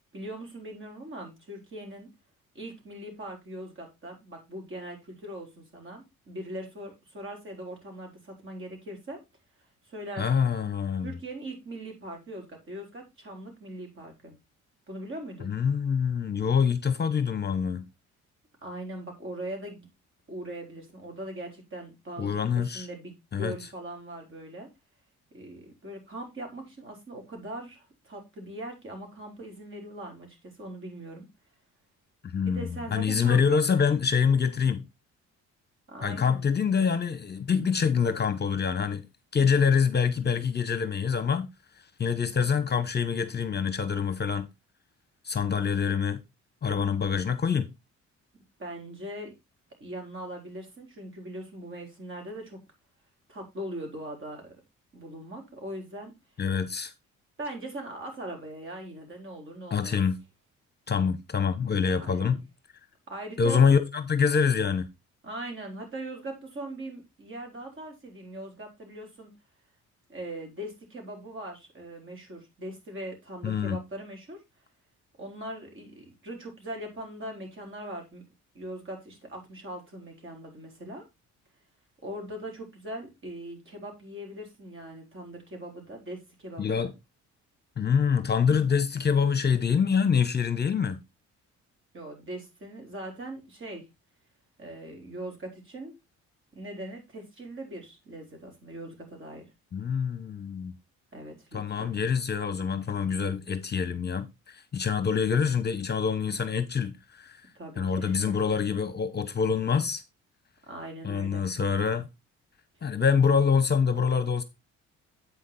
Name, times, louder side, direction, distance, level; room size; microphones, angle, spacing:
voice 1, 0.1-2.1 2.5-9.2 9.8-10.4 11.0-14.4 14.9-15.5 18.6-19.9 20.3-24.7 25.3-31.3 32.4-33.4 35.9-36.5 45.5-45.6 48.6-49.3 49.8-52.6 53.3-54.5 54.9-56.1 57.4-60.0 61.9-62.4 63.1-63.6 65.2-69.3 70.1-74.4 75.2-78.2 78.5-81.0 82.0-86.9 91.9-93.8 94.6-95.9 96.5-99.5 101.1-101.9 107.5-108.4 110.7-111.5, right 1 dB, 40° right, 4.3 m, -40 dB
voice 2, 10.2-11.2 15.4-17.8 22.2-22.9 23.3-23.5 32.3-34.8 36.0-39.1 39.3-41.5 42.0-44.5 45.2-46.2 46.6-47.7 56.4-56.9 59.7-60.2 60.9-62.4 63.4-64.9 73.4-73.8 86.6-86.9 87.8-91.0 99.7-100.7 101.5-107.4 107.8-110.0 111.0-112.1 112.8-114.4, left 6 dB, 35° left, 1.0 m, -25 dB
8.4 x 5.8 x 4.2 m
cardioid pair, 90°, 30 cm